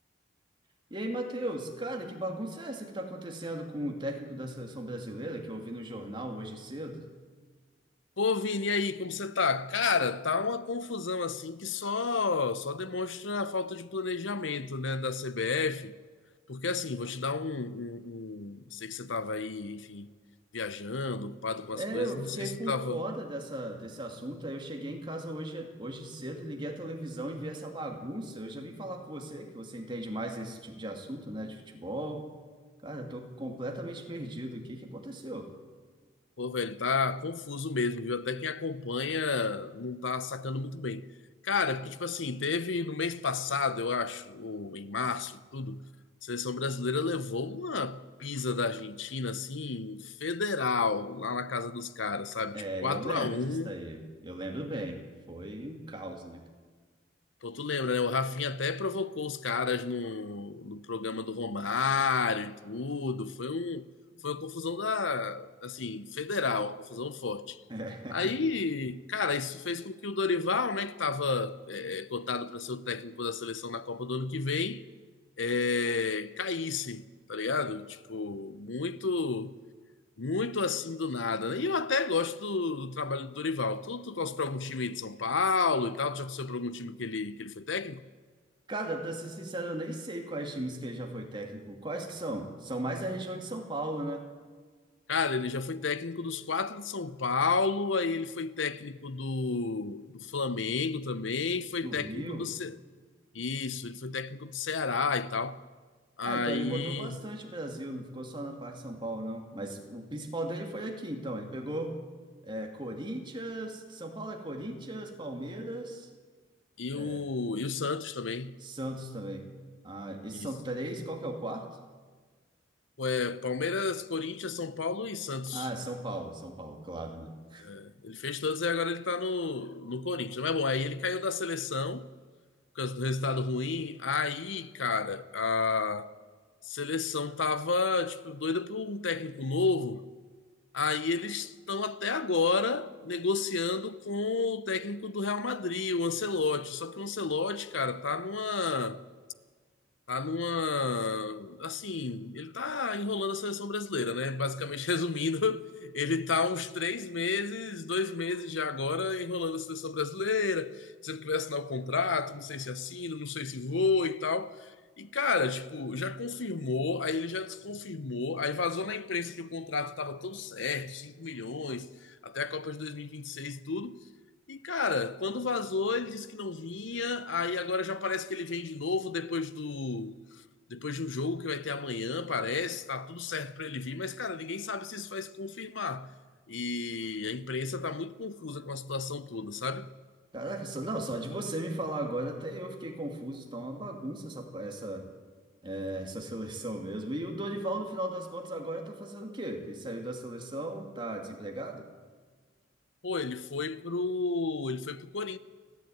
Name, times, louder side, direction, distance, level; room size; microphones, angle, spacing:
voice 1, 0.9-7.1 21.7-32.3 32.8-35.5 52.5-55.0 55.3-56.4 67.7-68.4 88.7-94.3 101.8-102.5 106.2-112.0 112.4-116.1 116.9-117.2 118.6-119.5 119.8-121.7 125.5-127.6 190.3-195.1 195.6-201.9, right 1 dB, 25° right, 2.5 m, -37 dB
voice 2, 8.2-15.9 16.5-20.1 20.5-23.0 33.5-33.6 36.4-41.1 41.4-45.8 46.2-53.7 57.4-63.9 64.2-67.6 68.1-74.8 75.4-79.5 80.2-88.0 95.1-102.8 103.3-105.6 106.2-107.2 116.8-118.6 120.3-120.5 123.0-125.7 127.6-132.1 132.8-136.1 136.6-140.0 140.7-149.0 150.1-174.0 174.5-180.2 180.7-186.1 186.5-189.9 203.0-205.4, left 4 dB, 85° left, 0.8 m, -31 dB
29.5 x 11.0 x 9.2 m
head